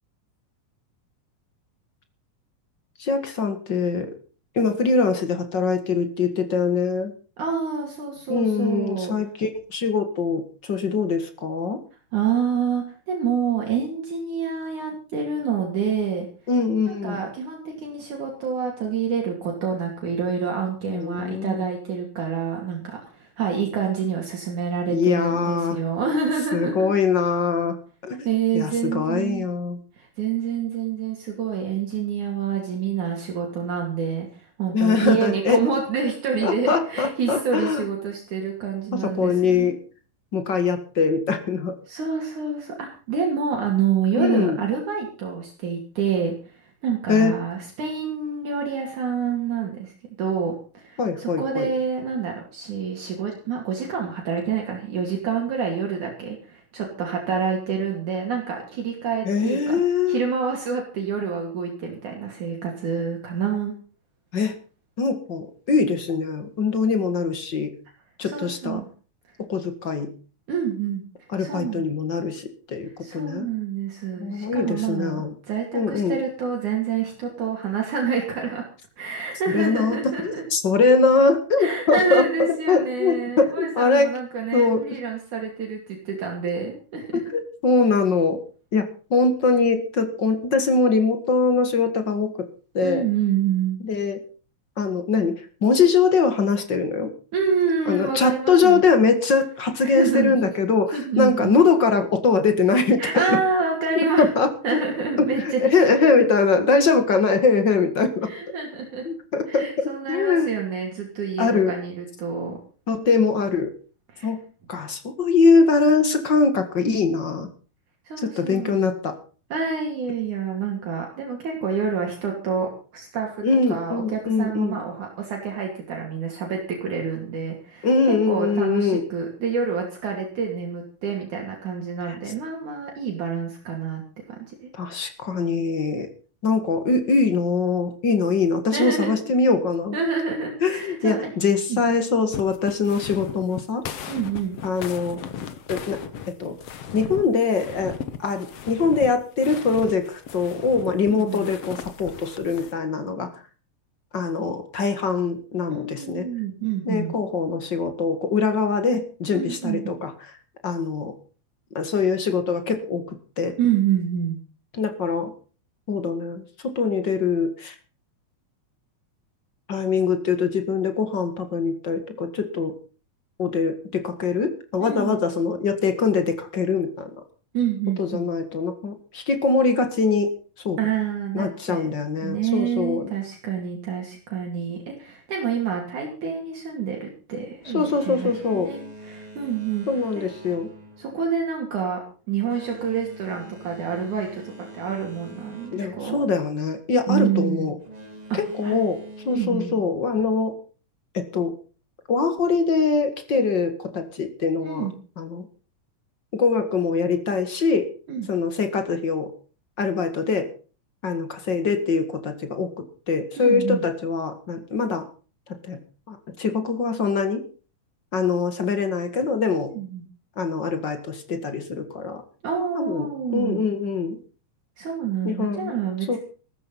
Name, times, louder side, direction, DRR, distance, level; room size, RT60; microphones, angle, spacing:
voice 1, 3.0-4.1 4.6-7.1 8.3-11.8 16.5-17.2 20.9-21.6 24.9-25.8 26.5-27.8 28.0-28.3 28.5-29.8 34.7-35.6 36.4-37.8 38.9-39.7 40.3-41.8 44.1-44.7 47.1-47.4 51.0-51.7 59.2-60.2 64.3-64.6 65.0-67.8 68.2-68.8 69.5-70.1 71.3-73.5 74.2-75.3 75.7-76.2 79.5-80.0 80.2-84.1 84.5-84.9 87.1-88.4 88.7-92.5 92.7-93.0 93.8-94.2 94.8-95.3 95.6-97.1 97.9-103.4 104.2-104.8 105.2-108.3 109.1-109.7 110.1-110.5 111.4-111.7 112.9-113.7 114.2-114.4 114.7-117.5 118.2-119.1 123.4-124.8 127.8-129.0 132.1-132.2 134.7-136.1 136.4-140.0 140.6-143.8 144.6-145.2 145.7-146.0 146.3-146.6 146.9-153.3 154.1-156.3 156.9-160.1 160.6-161.1 161.8-163.5 164.7-165.3 165.9-167.7 169.7-172.7 173.4-177.1 178.0-180.3 180.6-180.8 181.3-183.1 187.7-188.7 189.9-190.7 195.7-197.7 198.3-199.0 199.3-200.6 201.1-201.5 202.1-204.9 205.2-205.5 206.3-207.9 208.3-209.3 209.8-210.5 211.0-215.0 215.6-215.8 216.1-217.4 218.1-219.7 220.4-222.2 222.7-224.2 225.2-225.7 226.1-226.2, left 4 dB, 40° left, 8 dB, 1.9 m, -22 dB
voice 2, 7.4-9.2 12.1-16.3 16.9-26.9 28.3-29.5 30.0-39.8 41.9-46.3 46.6-59.8 60.1-63.7 68.2-68.9 70.5-71.0 71.4-71.9 73.0-78.7 79.0-80.4 81.6-87.2 92.8-93.8 97.3-98.8 99.8-100.5 100.9-101.5 103.0-104.3 104.6-105.9 108.2-109.0 109.5-112.6 114.1-114.3 118.1-118.9 119.5-134.0 134.3-134.7 138.7-139.2 139.9-141.2 141.7-141.8 144.1-144.6 151.1-151.4 155.7-157.1 159.3-159.9 163.6-164.4 174.8-175.2 177.5-178.3 180.8-182.0 182.2-189.9 191.0-192.0 192.3-196.2 197.1-197.7 198.3-198.8 199.3-199.7 204.6-204.9 208.1-208.3 213.4-213.8 219.7-220.0 222.4-223.6 224.8-226.2, right 6 dB, 65° right, 0 dB, 4.0 m, -27 dB
sound 1, 142.3-152.7, left 8 dB, 60° left, 1.8 m, -37 dB
Boat Water vehicle, 187.5-197.0 197.7-199.4, right 1 dB, 15° right, 2.4 m, -44 dB
15.0 x 13.5 x 5.6 m, 0.39 s
omnidirectional pair, 3.8 m